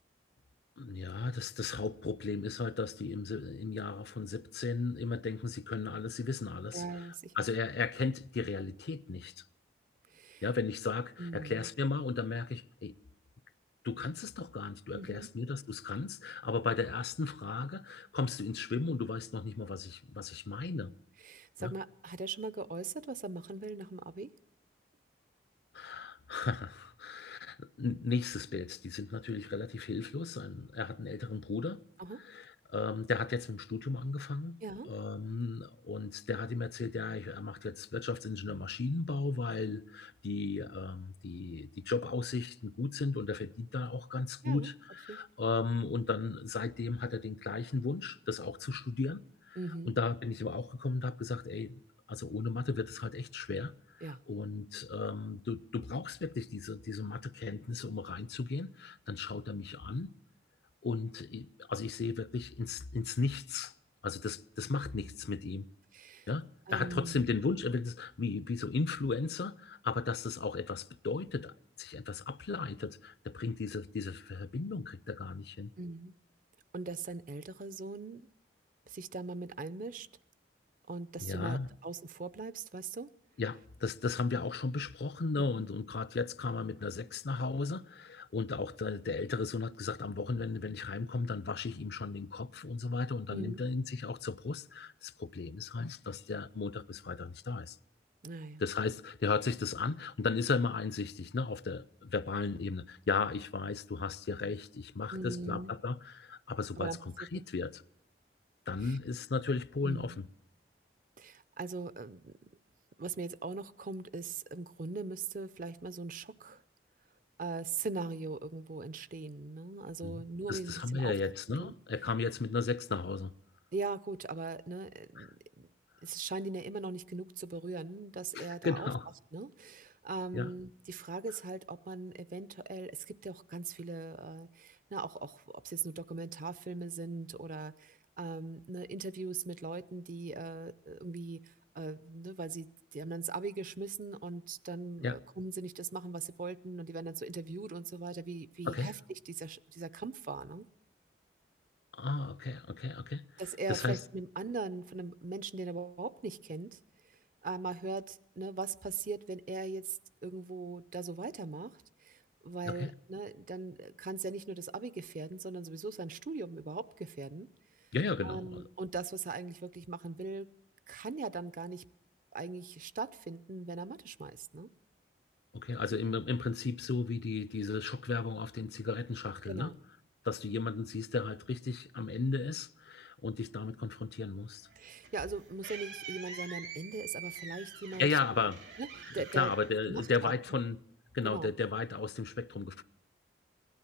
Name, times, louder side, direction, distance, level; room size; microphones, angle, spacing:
voice 1, 0.8-6.8 7.4-9.3 10.4-13.0 13.8-20.9 21.6-21.7 25.7-31.8 32.2-49.6 49.8-51.8 52.1-53.7 54.0-60.1 60.8-63.7 64.0-65.7 66.3-71.5 71.8-75.7 81.2-81.7 83.4-97.8 98.6-107.8 108.7-110.2 120.0-120.2 120.5-123.3 125.2-125.3 128.3-129.1 130.3-130.5 145.0-145.2 148.6-148.9 151.9-153.2 153.7-154.0 162.6-162.9 167.9-168.6 175.5-179.7 180.2-184.7 188.0-188.6 189.3-190.8 191.1-192.8, left 4 dB, 65° left, 0.5 m, -35 dB
voice 2, 6.7-7.3 10.1-10.4 11.2-11.7 14.9-15.3 21.2-24.3 32.0-32.2 34.6-34.9 44.4-44.7 45.1-45.2 49.6-49.9 54.0-54.2 65.9-66.3 66.7-67.2 75.8-76.1 76.7-78.3 78.9-80.1 80.9-83.1 85.6-85.7 93.3-93.6 98.2-98.6 105.1-105.7 106.8-107.0 107.3-107.4 108.8-108.9 109.8-110.2 111.2-112.5 113.0-116.6 117.4-121.1 121.6-121.7 123.7-125.3 125.6-125.7 126.0-128.9 129.3-148.9 149.3-150.7 153.4-156.8 157.4-167.5 168.2-170.5 170.9-171.8 172.3-174.7 179.5-179.7 184.8-188.1 188.4-188.5 188.8-189.5 189.9-190.6 191.2-191.5, right 3 dB, 45° right, 0.5 m, -40 dB
sound 1, 184.7-190.5, right 6 dB, 80° right, 2.5 m, -46 dB
16.5 x 11.5 x 7.3 m
head